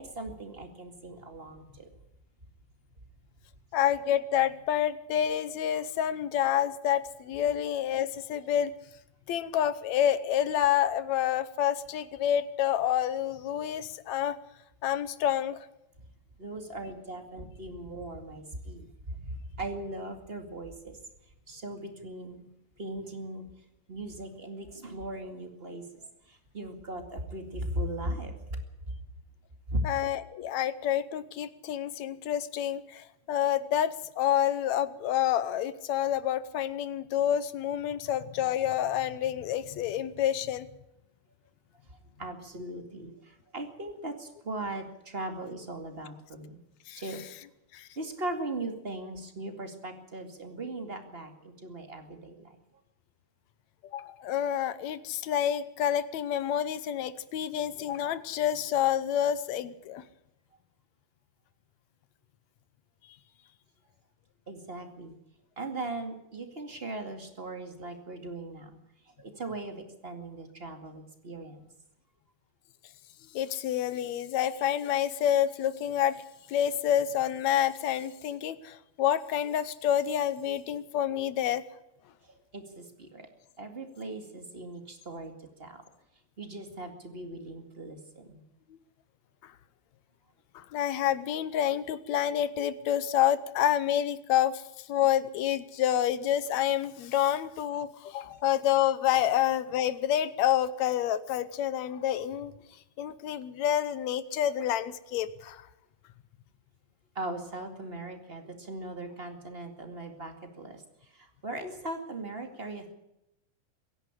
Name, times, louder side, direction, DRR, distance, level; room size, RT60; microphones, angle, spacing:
voice 1, 0.0-1.9 16.4-21.0 21.5-22.4 22.8-23.5 23.9-28.9 29.7-29.8 41.9-46.6 47.0-47.2 48.0-52.6 64.5-65.1 65.6-68.8 69.1-71.7 82.2-83.3 83.6-85.8 86.4-88.4 98.2-98.4 107.1-112.9, right 1 dB, 20° right, 5 dB, 2.1 m, -39 dB
voice 2, 3.7-8.7 9.3-14.4 14.8-15.6 29.8-40.7 46.9-47.0 47.7-47.9 53.9-60.0 73.3-76.2 76.5-81.6 89.4-89.5 90.5-102.5 103.0-105.7, left 10 dB, 75° left, 15 dB, 2.1 m, -28 dB
24.0 x 11.0 x 9.9 m, 0.86 s
omnidirectional pair, 3.3 m